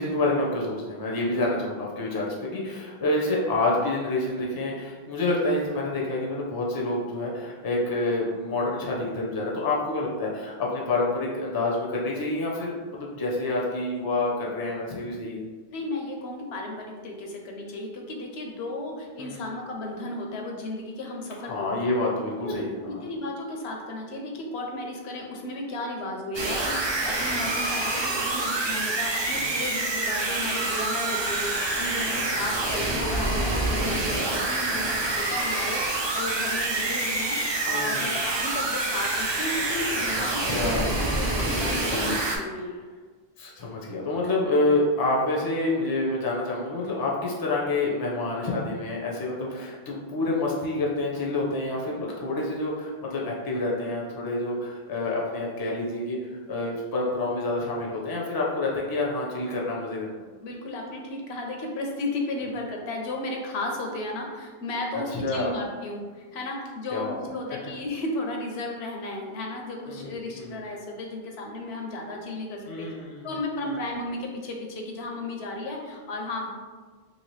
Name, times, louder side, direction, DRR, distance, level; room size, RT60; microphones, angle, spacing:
voice 1, 0.0-15.4 19.2-19.4 21.4-23.0 32.1-32.5 37.6-38.1 40.5-41.0 41.5-42.2 43.4-60.3 64.9-65.6 66.9-67.2 69.9-70.6 72.7-73.3 73.6-73.7, left 2 dB, 30° left, -3 dB, 0.5 m, -28 dB
voice 2, 15.7-21.9 22.4-42.7 60.4-72.9 73.2-76.5, left 2 dB, 85° left, 1 dB, 0.9 m, -34 dB
sound 1, 26.3-42.4, right 2 dB, 45° right, 0.3 m, -27 dB
2.8 x 2.6 x 3.1 m, 1.4 s
omnidirectional pair, 1.0 m